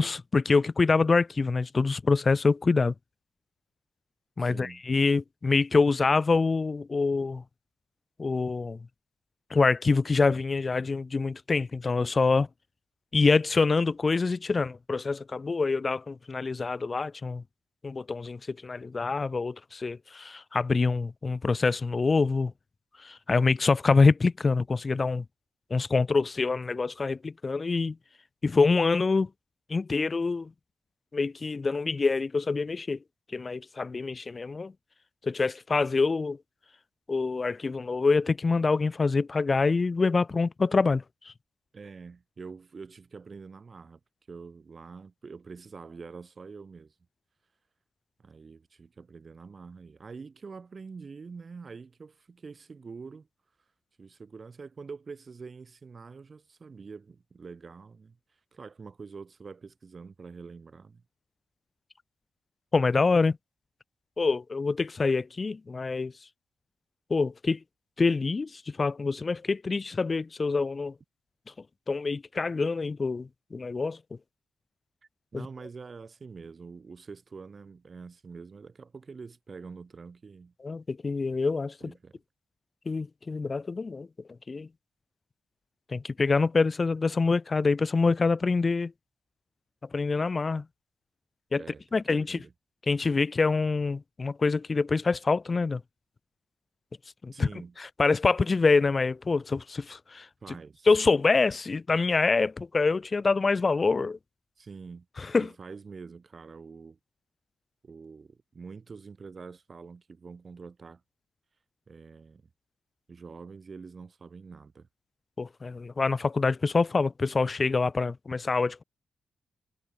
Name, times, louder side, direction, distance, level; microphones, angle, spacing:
voice 1, 0.0-2.9 4.4-7.4 8.2-8.9 9.5-12.5 13.1-17.4 17.8-22.5 23.0-25.2 25.7-28.0 28.4-29.3 29.7-30.5 31.1-33.0 33.3-34.7 35.2-36.4 37.1-41.3 62.7-63.4 64.2-66.1 67.1-67.6 68.0-70.9 71.9-74.0 75.3-75.5 80.6-81.9 82.9-84.1 84.5-84.7 85.9-88.9 89.9-90.6 91.5-91.6 91.9-92.4 92.9-95.8 97.2-97.5 97.8-100.3 100.9-104.2 105.2-105.5 115.4-118.8, left 4 dB, 35° left, 1.0 m, -26 dB
voice 2, 4.4-4.8 41.7-44.0 44.3-46.9 48.2-53.3 54.0-58.2 58.5-61.0 75.3-80.5 81.8-82.1 91.6-92.5 97.3-97.7 100.4-100.9 104.6-105.1 105.4-107.0 107.8-111.0 111.9-112.4 113.1-114.9, right 5 dB, 40° right, 7.9 m, -45 dB
cardioid pair, 105°, 0 cm